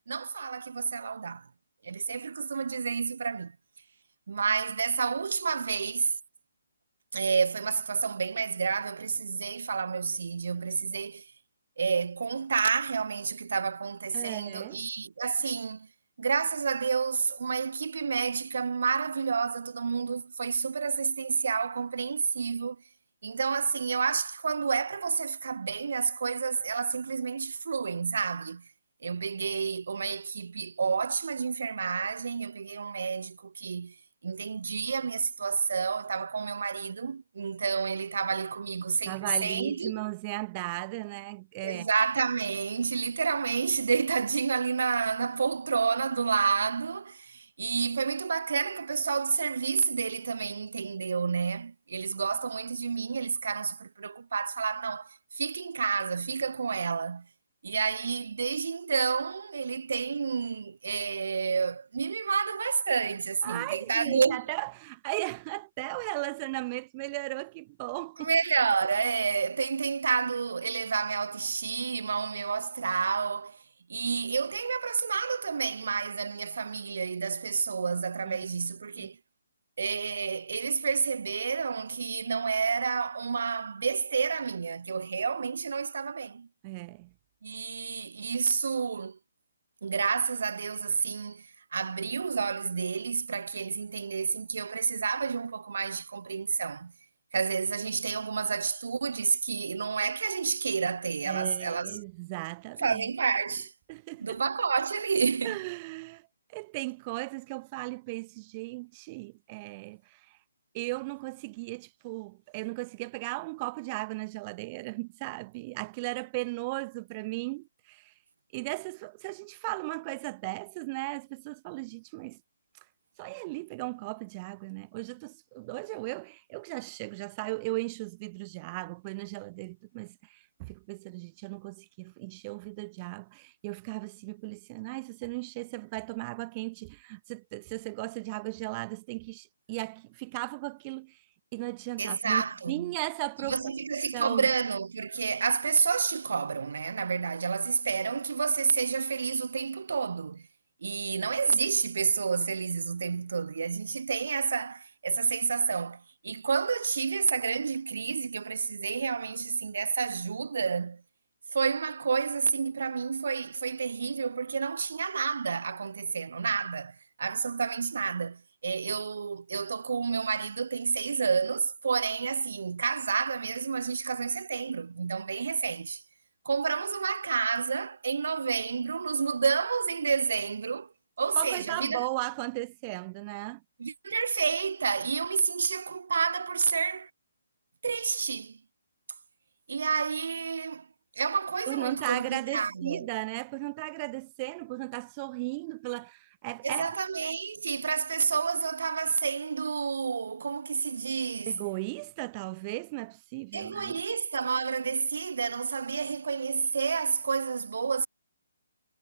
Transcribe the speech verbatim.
não fala que você é laudável. Ele sempre costuma dizer isso para mim. Mas dessa última vez, é, foi uma situação bem mais grave. Eu precisei falar o meu C I D, eu precisei é, contar realmente o que estava acontecendo. É. E, assim, graças a Deus, uma equipe médica maravilhosa, todo mundo foi super assistencial, compreensivo. Então, assim, eu acho que quando é para você ficar bem, as coisas, elas simplesmente fluem, sabe? Eu peguei uma equipe ótima de enfermagem, eu peguei um médico que entendia a minha situação, eu estava com o meu marido, então ele estava ali comigo sempre. Estava ali de mãozinha dada, né? É. Exatamente, literalmente deitadinho ali na, na poltrona do lado. E foi muito bacana que o pessoal do serviço dele também entendeu, né? Eles gostam muito de mim, eles ficaram super preocupados, falaram, não, fica em casa, fica com ela. E aí, desde então, ele tem é, me mimado bastante, assim. Ai, tentado... gente, até, aí, até o relacionamento melhorou, que bom. Melhora, é. Tem tentado elevar minha autoestima, o meu astral. E eu tenho me aproximado também mais da minha família e das pessoas através disso, porque é, eles perceberam que não era uma besteira minha, que eu realmente não estava bem. É. E isso, graças a Deus, assim, abriu os olhos deles para que eles entendessem que eu precisava de um pouco mais de compreensão. Porque às vezes a gente tem algumas atitudes que não é que a gente queira ter, elas, é, elas fazem parte do pacote ali. Tem coisas que eu falo e penso, gente, é... eu não conseguia, tipo, eu não conseguia pegar um copo de água na geladeira, sabe? Aquilo era penoso para mim. E dessas, se a gente fala uma coisa dessas, né? As pessoas falam, gente, mas só ir ali pegar um copo de água, né? Hoje eu tô, hoje eu, eu, eu que já chego, já saio, eu encho os vidros de água, põe na geladeira e tudo, mas eu fico pensando, gente, eu não conseguia encher um vidro de água. E eu ficava assim, me policiando, ai, se você não encher, você vai tomar água quente. Se, se você gosta de água gelada, você tem que encher. E aqui, ficava com aquilo e não adiantava. Exato. Vinha essa preocupação. Você fica se cobrando, porque as pessoas te cobram, né? Na verdade, elas esperam que você seja feliz o tempo todo. E não existe pessoas felizes o tempo todo. E a gente tem essa, essa sensação. E quando eu tive essa grande crise, que eu precisei realmente, assim, dessa ajuda, foi uma coisa, assim, que para mim foi, foi terrível, porque não tinha nada acontecendo, nada, absolutamente nada. Eu, eu tô com o meu marido tem seis anos, porém, assim, casada mesmo, a gente casou em setembro, então bem recente. Compramos uma casa em novembro, nos mudamos em dezembro, ou uma seja... Uma coisa vida, boa acontecendo, né? Vida perfeita, e eu me sentia culpada por ser triste. E aí, é uma coisa por não estar agradecida, né? Por não estar agradecendo, por não estar sorrindo, pela... É, exatamente, é... para as pessoas eu estava sendo, como que se diz? Egoísta, talvez, não é possível. Egoísta, mal agradecida, não sabia reconhecer as coisas boas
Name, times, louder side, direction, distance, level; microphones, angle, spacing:
voice 1, 0.1-1.5 1.8-3.6 4.3-6.1 7.1-11.3 11.8-15.9 16.2-22.8 23.2-28.6 29.0-33.9 34.2-40.0 41.6-57.3 57.6-64.4 68.2-73.6 73.9-79.2 79.8-86.5 87.4-89.2 89.8-91.5 91.7-96.9 97.3-102.0 102.8-103.7 104.2-105.6 142.0-142.9 143.4-150.4 150.8-161.0 161.5-176.0 176.4-180.9 181.2-182.1 183.8-187.1 187.8-188.6 189.7-190.9 191.2-193.1 196.6-201.6 203.5-208.1, right 5 dB, 65° right, 3.1 m, -29 dB
voice 2, 14.1-14.8 39.1-41.9 63.4-68.3 78.2-78.4 78.9-79.1 86.6-87.1 101.2-103.1 103.9-104.4 105.4-106.3 106.5-110.4 110.7-118.1 118.5-122.4 123.2-141.2 141.5-143.7 144.1-144.5 181.3-183.6 191.7-197.0 201.5-204.0, right 24 dB, 30° right, 2.4 m, -36 dB
hypercardioid pair, 150°, 0 cm